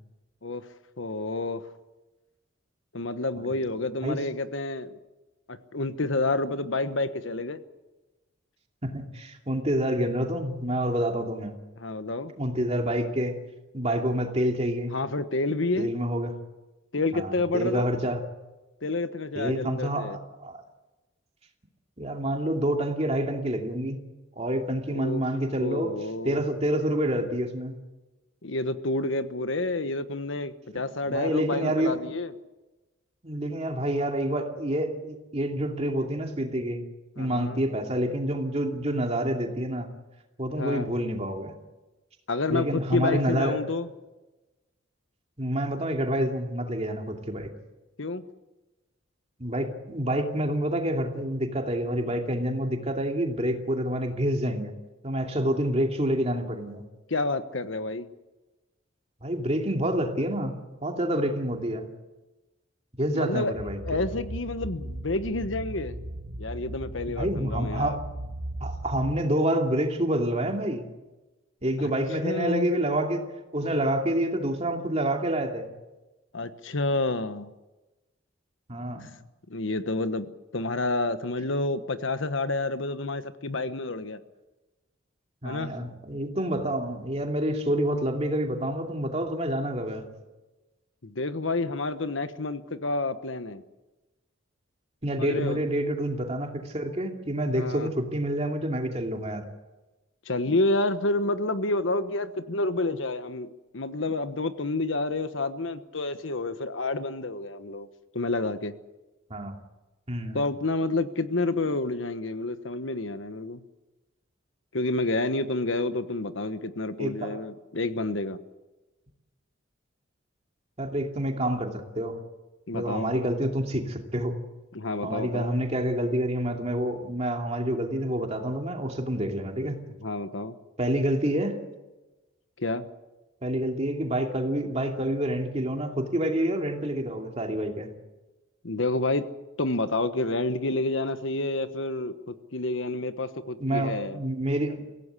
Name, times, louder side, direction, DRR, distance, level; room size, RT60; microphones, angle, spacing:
voice 1, 1.0-1.6 2.9-5.0 5.5-7.6 11.8-12.3 14.9-15.9 16.9-17.9 18.8-20.2 24.9-25.2 25.6-26.4 28.4-32.3 37.2-37.6 40.5-40.9 42.3-43.9 48.0-48.2 57.1-58.1 63.1-63.5 63.8-66.0 66.4-68.0 71.8-71.9 72.2-72.7 76.3-77.5 79.0-79.1 79.5-84.2 85.4-85.8 91.0-93.6 95.2-95.6 97.5-97.9 100.3-107.9 108.1-108.7 110.3-113.6 114.7-118.4 122.7-123.1 124.7-125.6 130.0-130.6 132.6-132.9 138.6-139.3 139.6-144.2, left 2 dB, 75° left, 11 dB, 1.2 m, -29 dB
voice 2, 8.8-11.6 12.4-13.4 13.7-14.9 15.7-16.4 17.1-18.2 19.3-20.6 22.0-24.0 24.4-25.9 26.2-27.8 30.7-32.0 33.2-36.8 37.2-39.9 40.4-41.5 42.5-43.6 45.4-47.5 49.4-54.7 55.0-56.8 59.2-61.9 63.0-64.0 67.1-68.0 68.6-70.9 71.6-75.7 78.7-79.1 85.4-90.0 95.0-99.4 109.3-109.6 110.1-110.4 117.0-117.4 120.8-122.2 122.7-124.3 125.0-129.8 130.8-131.6 133.4-137.9 143.6-144.9, right 1 dB, 30° right, 3 dB, 2.6 m, -28 dB
sound 1, 63.5-69.2, right 1 dB, 80° right, 1.9 m, -37 dB
25.0 x 16.5 x 8.3 m, 1.1 s
head